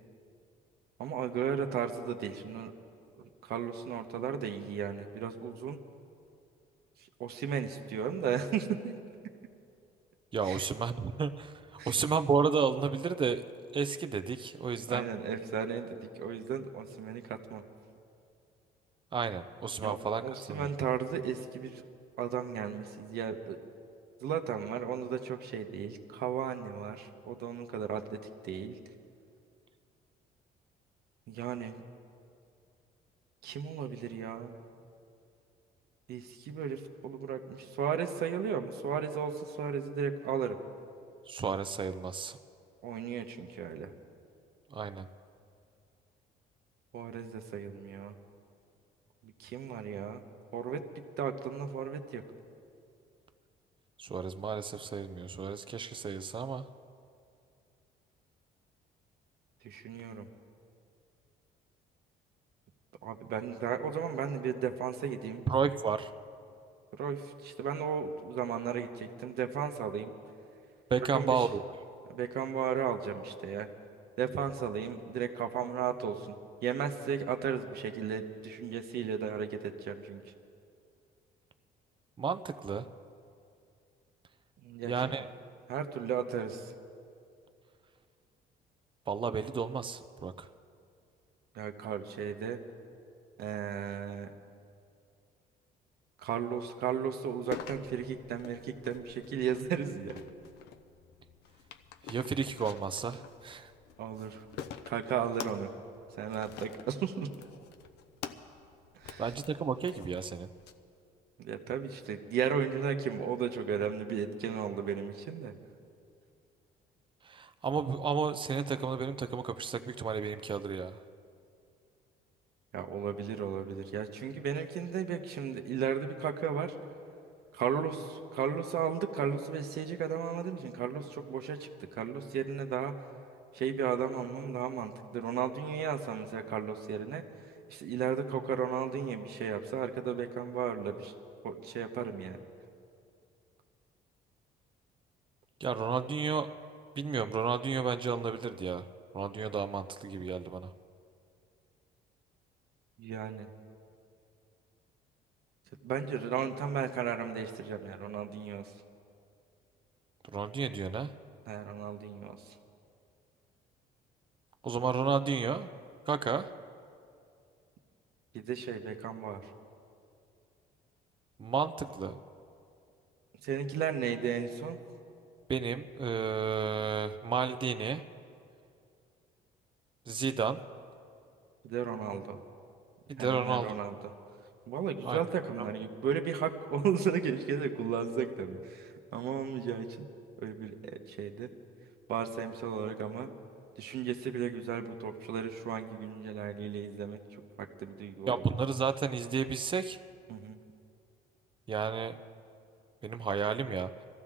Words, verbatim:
Ama Aguero tarzı da değil. Şimdi Carlos'un ortalar da iyi yani. Biraz uzun. Osimhen istiyorum da. Ya Osimhen. Osimhen bu arada alınabilir de eski dedik. O yüzden Aynen efsane dedik. O yüzden Osimhen'i katmam. aynen Ya Osimhen falan Osimhen katılmıyor. tarzı eski bir adam gelmesi. Ya Zlatan var. Onda da çok şey değil. Cavani var. O da onun kadar atletik değil. Yani kim olabilir ya? Eski böyle futbolu bırakmış. Suarez sayılıyor mu? Suarez olsa Suarez'i direkt alırım. Suarez sayılmaz. Oynuyor çünkü öyle. Aynen. Suarez de sayılmıyor. Kim var ya? Forvet bitti aklımda forvet yok. Suarez maalesef sayılmıyor. Suarez keşke sayılsa ama Düşünüyorum. Abi ben de, o zaman ben de bir defansa gideyim. Cruyff var. Cruyff işte ben de o zamanlara gidecektim. Defans alayım. Beckenbauer. Cruyff. Beckenbauer'ı alacağım işte ya. Defans alayım. Direkt kafam rahat olsun. Yemezsek atarız bir şekilde. Düşüncesiyle de hareket edeceğim çünkü. Mantıklı. Ya Yani her türlü atarız. vallahi belli de olmaz Burak. Ya kar şeyde eee Carlos Carlos'ta uzaktan frikikten merkikten bir şekil yazarız ya. Ya frikik olmazsa? Olur. Kaka alır onu. Sen rahatta kal. Bence takım okey gibi ya senin. Ya tabii işte diğer oyuncular kim? O da çok önemli bir etken oldu benim için de. Ama bu- ama senin takımla benim takımı kapışsak büyük ihtimalle benimki alır ya. Ya olabilir olabilir. Ya çünkü benimkinde bak şimdi ileride bir kaka var. Carlos Carlos'u aldık. Carlos'u besleyecek adam almadığım için Carlos çok boşa çıktı. Carlos yerine daha şey bir adam almam daha mantıklı. Ronaldinho'yu alsam mesela Carlos yerine. İşte ileride Coca Ronaldinho bir şey yapsa arkada Beckenbauer'la bir o- şey yaparım yani. Ya Ronaldinho bilmiyorum. Ronaldinho bence alınabilirdi ya. Ronaldinho daha mantıklı gibi geldi bana. Yani bence Ron- tam ben kararımı değiştireceğim yani Ronaldinho olsun. Ronaldinho diyor ne? He, Ronaldinho olsun. O zaman Ronaldinho, Kaka, Bir de şey Beckenbauer. mantıklı. Seninkiler neydi en son? Benim eee Maldini, Zidane, Bir de Ronaldo. bir de Fenomen Ronaldo. Ronaldo. Valla güzel Aynen. takımlar. Böyle bir hak olsa keşke de kullansak tabii. Ama olmayacağı için öyle bir e, şeydi. Varsayımsal olarak ama düşüncesi bile güzel bu topçuları şu anki güncel haliyle izlemek çok farklı bir duygu Ya oluyor. bunları zaten izleyebilsek Hı hı. yani benim hayalim ya.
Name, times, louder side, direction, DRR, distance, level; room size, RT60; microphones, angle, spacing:
voice 1, 1.0-2.7 3.2-5.8 7.2-8.9 10.4-10.6 11.8-11.9 14.9-17.6 19.8-21.8 22.2-23.6 24.2-28.2 28.4-28.8 31.3-31.8 33.4-34.6 36.1-40.6 42.8-43.9 46.9-48.1 49.2-50.2 50.5-50.8 51.2-52.2 59.6-60.3 63.0-65.4 66.9-70.1 71.1-71.5 72.1-73.7 74.2-76.4 76.6-80.2 84.6-85.2 85.7-86.7 91.5-92.6 93.4-94.3 96.2-100.1 104.0-104.4 104.8-105.7 106.2-107.3 109.0-109.3 111.4-115.5 122.7-126.7 127.5-132.9 133.5-137.2 137.7-141.1 141.4-142.4 153.0-153.5 155.8-158.7 161.5-162.6 168.3-169.5 173.4-174.8 181.6-182.4 183.2-184.0 184.7-190.1 190.4-190.8 191.1-191.5 192.1-193.3 193.8-197.2 197.6-198.3 200.3-200.6, right 8 dB, 70° right, 7 dB, 1.0 m, -35 dB
voice 2, 10.3-11.5 11.9-13.4 13.7-15.1 19.1-20.2 20.5-20.7 41.3-42.4 44.7-45.1 54.0-56.6 65.5-66.1 70.9-71.6 82.2-82.9 84.8-85.3 89.1-90.5 102.1-103.7 109.2-110.5 117.3-121.0 145.6-146.5 147.0-148.8 149.1-150.7 160.3-161.1 164.6-165.7 166.1-166.5 171.4-172.2 175.5-178.0 180.1-180.6 183.1-183.8 185.0-185.2 198.3-200.0 201.7-202.1 203.0-203.9, right 6 dB, 30° right, 12 dB, 0.6 m, -32 dB
sound 1, 97.5-110.7, left 8 dB, 80° left, 0.8 m, -48 dB
22.0 x 14.5 x 3.7 m, 2.4 s
cardioid pair, 110°, 17 cm